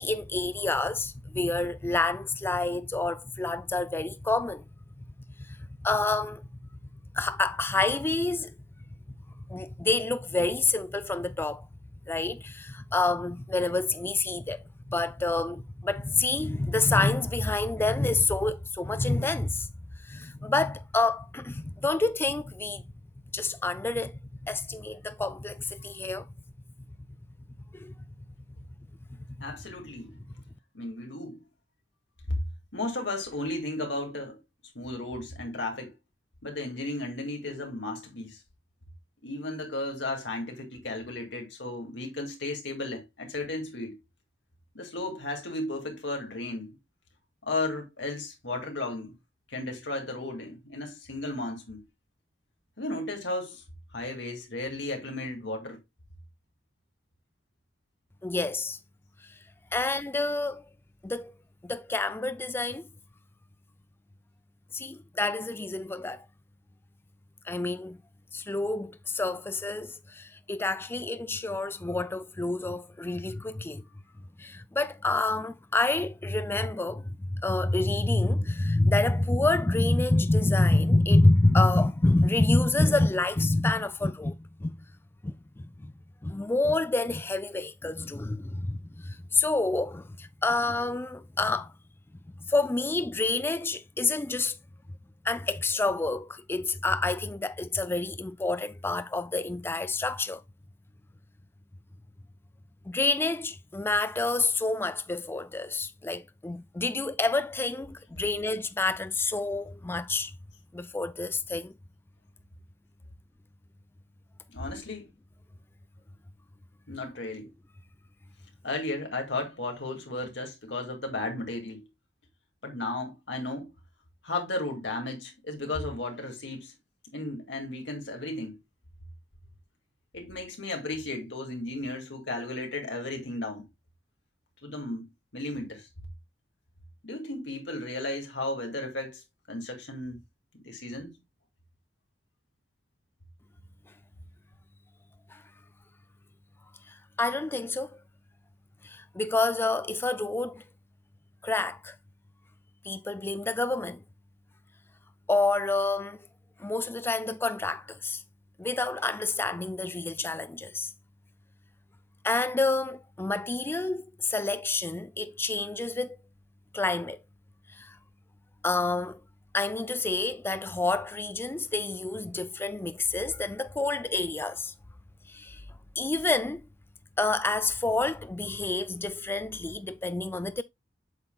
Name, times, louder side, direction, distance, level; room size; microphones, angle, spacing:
voice 1, 0.0-4.6 5.0-5.1 5.5-6.5 7.1-8.5 9.4-11.7 12.1-19.7 20.0-22.8 23.3-26.3 27.7-27.9 29.1-29.5 58.2-58.8 59.7-60.6 61.0-61.3 61.6-62.9 64.7-66.3 67.5-68.0 68.3-73.8 74.4-84.8 85.2-85.9 86.2-91.7 92.4-94.6 95.2-100.4 102.9-110.3 110.7-111.7 145.3-145.4 146.9-147.9 148.8-150.6 151.4-151.9 152.8-154.0 155.3-156.2 156.6-158.2 158.6-160.9 162.2-166.2 166.7-167.2 167.7-168.0 168.6-169.2 169.5-174.7 175.3-175.6 176.0-176.6 177.2-180.6, left 2 dB, 10° left, 0.3 m, -28 dB
voice 2, 29.4-30.2 30.7-31.4 32.3-32.4 32.7-34.4 34.7-35.9 36.4-38.4 39.2-44.0 44.7-46.8 47.4-49.1 49.5-51.8 52.8-53.6 53.9-55.8 114.5-115.1 116.9-117.5 118.6-121.9 122.6-123.7 124.2-126.7 127.1-128.6 130.1-133.7 134.6-135.1 135.3-135.9 137.0-139.2 139.5-140.2 140.6-141.1, left 2 dB, 75° left, 2.1 m, -34 dB
7.9 x 5.7 x 2.2 m
head